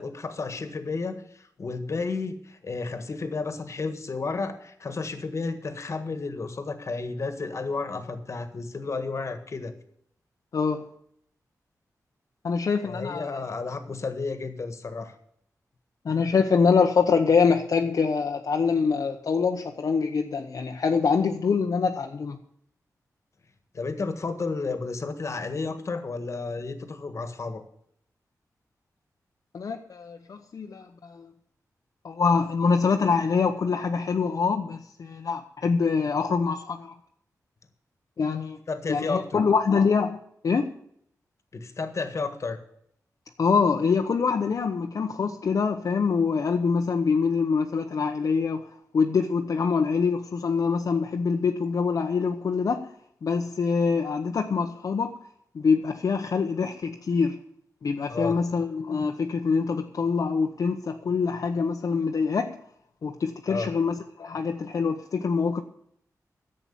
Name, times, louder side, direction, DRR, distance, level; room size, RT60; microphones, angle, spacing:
voice 1, 0.0-9.7 12.8-15.1 23.7-27.6 38.7-39.4 41.5-42.6 58.1-58.4 63.5-63.7, left 4 dB, 50° left, 9 dB, 1.6 m, -32 dB
voice 2, 10.5-10.9 12.4-13.4 16.0-22.4 29.5-31.3 32.0-37.0 38.2-38.6 38.9-40.7 43.4-48.7 48.9-52.9 53.2-55.1 55.5-57.4 57.8-62.5 63.0-65.6, left 5 dB, 65° left, 3 dB, 0.9 m, -25 dB
11.0 x 7.7 x 8.6 m, 0.68 s
wide cardioid pair, 110°, 6 cm